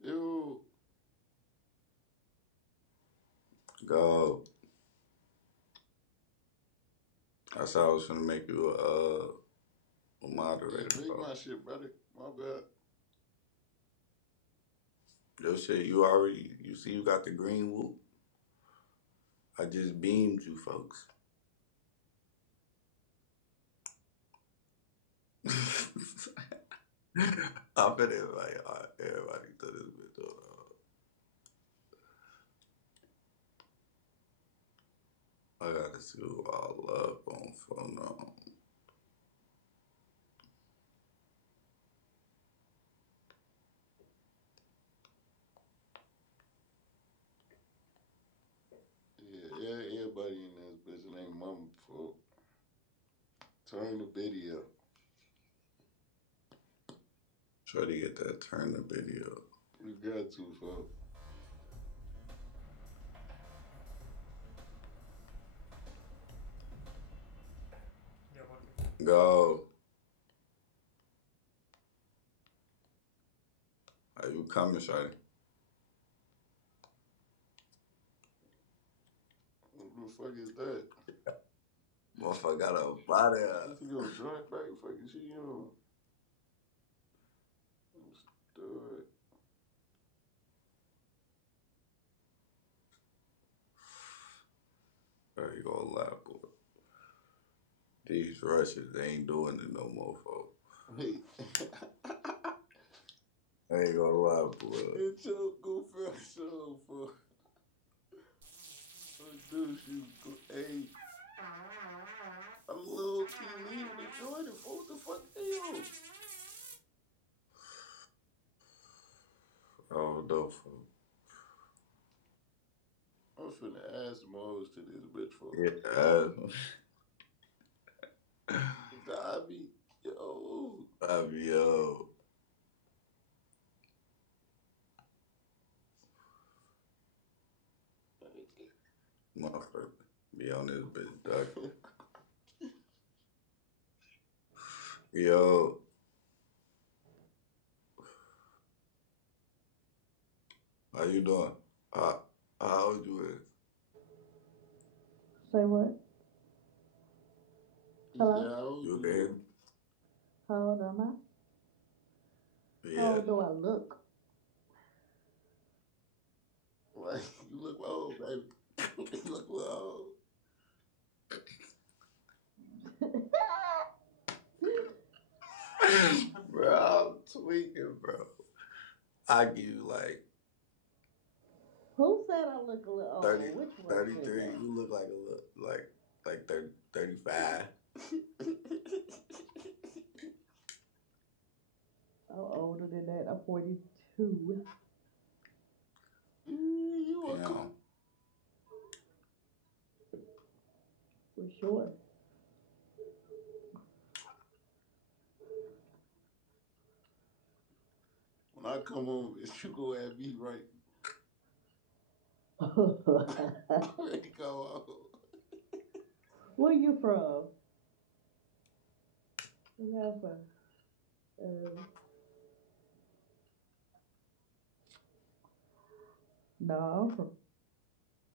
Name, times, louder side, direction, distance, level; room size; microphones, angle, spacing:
voice 1, 0.0-0.6 10.7-11.9 12.1-12.6 49.2-52.1 53.7-54.7 59.8-60.8 79.7-80.8 82.2-82.4 83.4-85.7 87.9-88.2 88.5-89.0 100.9-103.1 104.7-107.2 108.1-108.3 109.2-110.9 112.7-115.9 123.4-125.6 128.9-129.7 130.0-130.9 138.2-138.7 141.2-141.7 142.1-142.2 142.6-142.8 144.0-144.2 158.1-159.3 166.9-168.5 168.8-170.1 187.3-187.6 187.9-190.3 196.5-197.7 208.5-210.6 213.3-213.5 213.8-215.1 215.7-216.0, left 1 dB, ahead, 0.7 m, -42 dB
voice 2, 3.8-4.4 7.5-9.3 10.2-11.2 15.4-17.9 19.6-21.0 25.4-26.5 27.1-27.5 27.8-30.6 35.6-38.1 57.7-59.4 69.0-69.6 74.2-75.1 82.2-83.7 84.0-84.1 93.8-94.4 95.4-96.3 98.0-100.4 100.7-100.8 103.7-105.0 117.6-118.1 119.9-120.8 121.3-121.4 125.6-126.8 128.5-129.0 131.0-132.0 139.4-139.9 140.3-141.5 144.6-145.7 148.0-148.2 150.9-151.5 151.9-152.1 152.6-153.4 158.8-159.4 162.8-163.2 168.8-168.9 171.3-171.6 174.3-174.4 175.4-178.3 178.6-178.9 179.3-180.2 183.2-183.5 183.9-185.8 186.2-186.7 186.9-187.6 197.3-197.6 204.1-204.3 211.0-211.1 219.4-219.5 221.8-221.9, left 9 dB, 70° left, 0.5 m, -32 dB
sound 1, 60.6-67.9, equal, 20° right, 2.1 m, -50 dB
sound 2, 62.6-69.6, left 3 dB, 35° left, 0.9 m, -52 dB
sound 3, 108.4-116.7, right 3 dB, 85° right, 1.2 m, -50 dB
voice 3, 155.5-155.9 158.2-158.4 160.5-161.1 163.0-163.8 172.6-173.9 174.6-175.0 182.0-184.6 192.3-193.8 194.2-194.6 198.7-198.9 200.1-200.4 201.4-201.9 203.0-203.7 205.4-205.7 212.6-213.8 216.6-217.5 219.8-220.4 221.4-221.9 226.6-227.2, right 8 dB, 60° right, 0.5 m, -33 dB
3.8 x 2.5 x 3.0 m
supercardioid pair, 140°, 0 cm